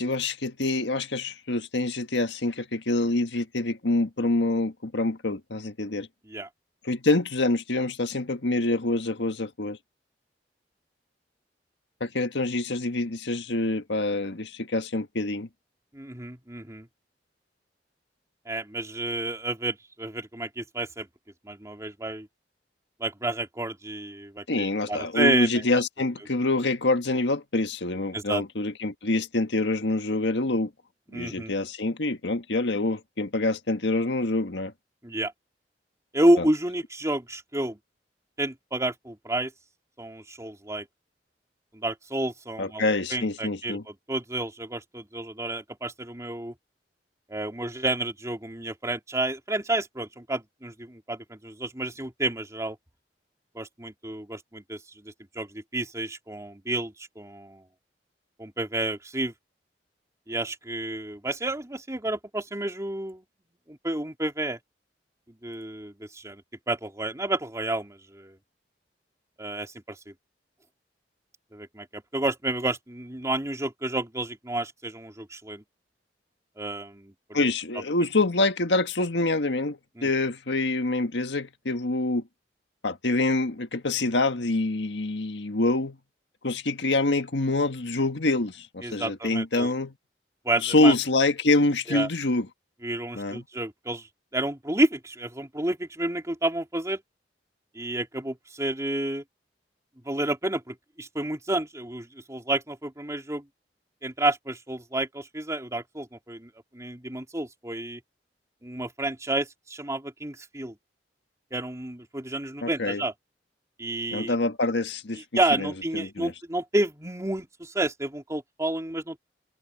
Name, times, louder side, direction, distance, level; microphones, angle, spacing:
voice 1, 0.0-6.1 6.8-9.8 12.0-15.5 24.5-30.7 31.1-34.7 36.4-36.5 42.6-43.8 77.3-82.2 82.8-86.0 86.4-89.9 90.6-92.5 93.1-93.4 112.6-113.0 114.1-115.2 115.5-116.3, left 2 dB, 85° left, 1.5 m, -26 dB
voice 2, 15.9-16.9 18.5-21.1 21.4-22.3 23.0-25.8 28.1-28.4 31.1-31.5 35.0-35.3 36.1-37.8 38.4-39.5 40.0-40.9 41.7-42.8 43.1-46.5 47.3-52.8 53.6-57.6 58.4-59.3 60.3-63.2 63.7-64.6 65.4-68.4 69.4-70.1 71.5-75.6 76.6-77.4 80.0-80.1 88.8-89.7 90.5-90.9 91.9-92.1 92.8-94.1 94.3-97.0 97.8-99.2 100.1-103.4 104.0-108.0 108.6-110.8 111.5-113.1 113.8-114.3 115.3-119.2, right 1 dB, 20° right, 3.5 m, -30 dB
head